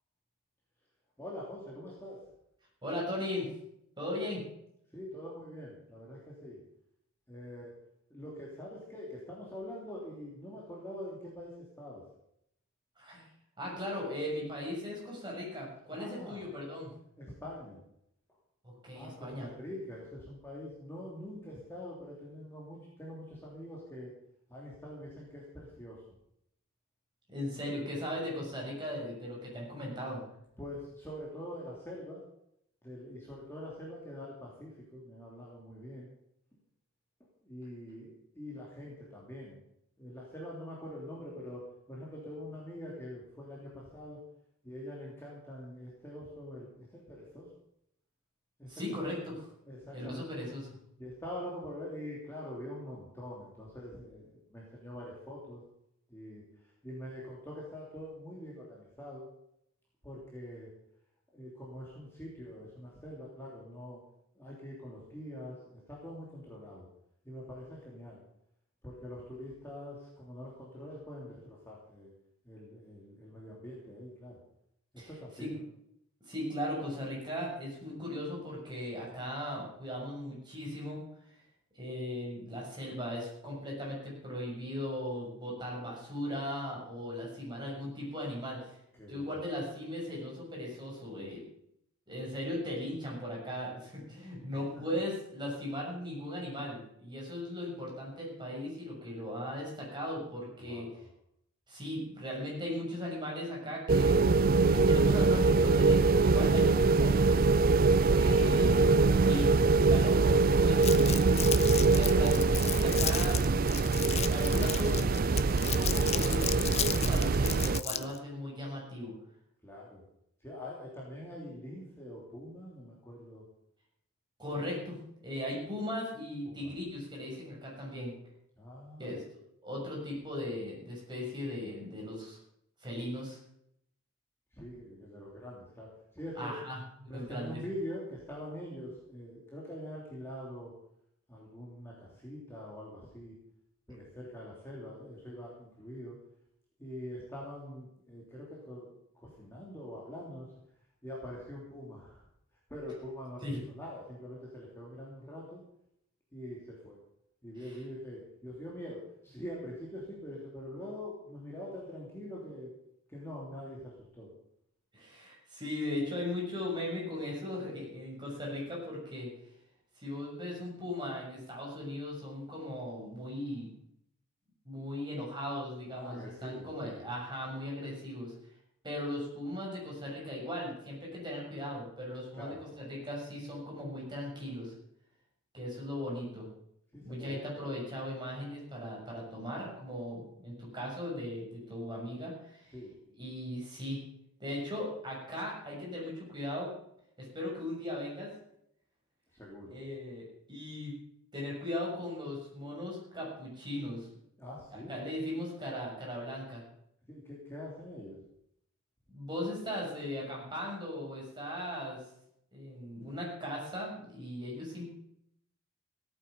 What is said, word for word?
Hola José, ¿cómo estás? Hola Tony, ¿todo bien? Sí, todo muy bien, la verdad es que sí. Eh, lo que sabes que, que estamos hablando y no me acordaba en qué país estabas. Ah, claro, eh, mi país es Costa Rica. ¿Cuál es el Ah, tuyo, perdón? España. Ok, Ah, Costa España. Rica, ese es un país. No, nunca he estado, pero tengo mucho, tengo muchos amigos que han estado y me dicen que es precioso. En serio, ¿qué sabes de Costa Rica de, de lo que te han comentado? Pues sobre todo de la selva, del- y sobre todo de la selva que da al Pacífico, me han hablado muy bien. y, y la gente también. En la selva no me acuerdo el nombre, pero por ejemplo tengo una amiga que fue el año pasado y a ella le encantan este oso, el, es el perezoso, es el Sí, correcto, perezoso, el oso exactamente. perezoso. Y estaba loco por ver y claro, vio un montón, entonces eh, me enseñó varias fotos y, y me contó que estaba todo muy bien organizado porque eh, como es un sitio, es una selva, claro, no hay que ir con los guías, está todo muy controlado y me parece genial. Porque los turistas, como no los controles, pueden destrozarte el, el- el medio ambiente ahí, claro. Eso es así, Sí, ¿no? sí, claro, Costa Rica es muy curioso porque acá cuidamos muchísimo eh, la selva. Es completamente prohibido botar basura o lastimar a algún tipo de animal. Qué Tú igual de bien. lastimes el oso perezoso, eh, en serio te linchan por acá. No puedes lastimar ningún animal. Y eso es lo importante del país y lo que lo ha destacado, porque Wow. sí, realmente hay muchos animales acá que tenemos a propósito de igual daños ecológicos. Eh, y claro, no, no puedes vivir cerca de ellos. Y acá algunas cosas son un poco difíciles para la gente, lo cual lo hace muy llamativo. Claro. Sí, hay, hay- también hay lince o puma, no me acuerdo. Correcto. Eh, hay pumas y Puma. tigrillos que le dicen acá también. Ah, Es otro tipo de, de especie de, de los felinos. sí, de los grandes, claro. Sí, es que Ajá, me los enseñó un grandes. vídeo que estaban ellos, eh, creo que habían alquilado alguna casita o algo así eh, cerca de la selva, eso iba incluido. Y estaban, eh, creo que co- cocinando o hablando, no sé, y apareció un puma, pero el puma no les Sí. hizo nada, simplemente se les quedó mirando un rato y se fue. Y vi el vídeo y dije, ¿y os dio miedo? Sí, al principio sí, pero, dice, pero luego nos miraba tan tranquilo que, que no, nadie se asustó. Sí, de hecho hay mucho meme con eso e- en Costa Rica porque si vos ves un puma en Estados Unidos son como muy, muy enojados, digamos, están Agresivos, como, sí. ajá, muy agresivos. Pero los pumas de Costa Rica igual, siempre hay que tener cuidado, pero los pumas de Claro. Costa Rica sí son como muy tranquilos, que eso es lo bonito. Sí, se Mucha gente ha parece. aprovechado imágenes para, para tomar, como en tu caso de, de tu amiga. Sí. Y sí, de hecho, acá hay que tener mucho cuidado. Espero que un día vengas Seguro. eh, y tener cuidado con los monos capuchinos. Ah, Acá sí. le decimos cara, cara blanca. ¿Qué, qué- qué hacen ellos? Vos estás eh, acampando o estás en una casa y ellos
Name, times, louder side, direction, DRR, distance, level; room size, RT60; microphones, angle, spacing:
voice 1, 1.2-2.2 4.9-6.6 7.3-7.7 8.1-12.0 15.9-16.4 17.2-17.8 19.0-24.1 24.5-26.0 30.6-32.2 32.8-36.1 37.4-39.6 40.0-41.6 41.9-44.2 44.6-47.5 48.6-48.7 49.6-50.2 51.0-55.6 56.1-59.3 60.0-60.7 61.3-64.0 64.3-66.9 67.2-68.2 68.8-72.1 72.4-74.4 74.9-75.6 88.9-89.3 94.7-95.0 100.6-101.1 117.9-118.1 119.6-120.0 120.4-123.4 126.4-126.7 128.6-129.2 134.5-136.6 137.1-140.7 141.3-143.4 143.9-146.2 146.8-150.5 151.0-152.2 152.7-155.6 156.3-157.0 157.4-162.7 163.1-164.3 175.9-177.0 182.3-182.6 186.9-187.6 192.7-192.9 199.3-199.8 204.4-204.9 207.1-208.2, left 1 dB, 10° left, -5 dB, 3.3 m, -44 dB
voice 2, 2.8-3.5 4.0-4.4 13.0-13.2 13.6-16.9 18.6-19.5 27.3-30.2 48.7-49.4 49.9-50.7 75.0-75.1 75.4-75.5 76.3-81.0 81.7-88.7 89.1-91.4 92.1-100.9 101.7-104.4 104.6-107.5 108.1-111.5 111.9-114.0 114.3-115.1 115.8-119.1 124.4-125.0 125.2-128.1 129.0-132.4 132.8-133.4 136.3-136.8 137.0-137.6 153.4-153.6 164.9-169.3 170.0-173.7 174.6-178.3 178.8-184.7 185.5-186.5 187.0-192.7 193.2-194.0 194.4-196.7 197.2-198.3 199.7-200.9 201.3-204.1 204.9-206.6 209.1-212.0 212.5-214.8, left 1 dB, 20° right, -3 dB, 6.7 m, -38 dB
sound 1, 103.9-117.8, right 3 dB, 40° right, 0.5 m, -24 dB
Crumpling crinkling, 110.8-118.2, left 10 dB, 30° left, 0.6 m, -35 dB
16.5 x 9.3 x 7.0 m, 0.74 s
head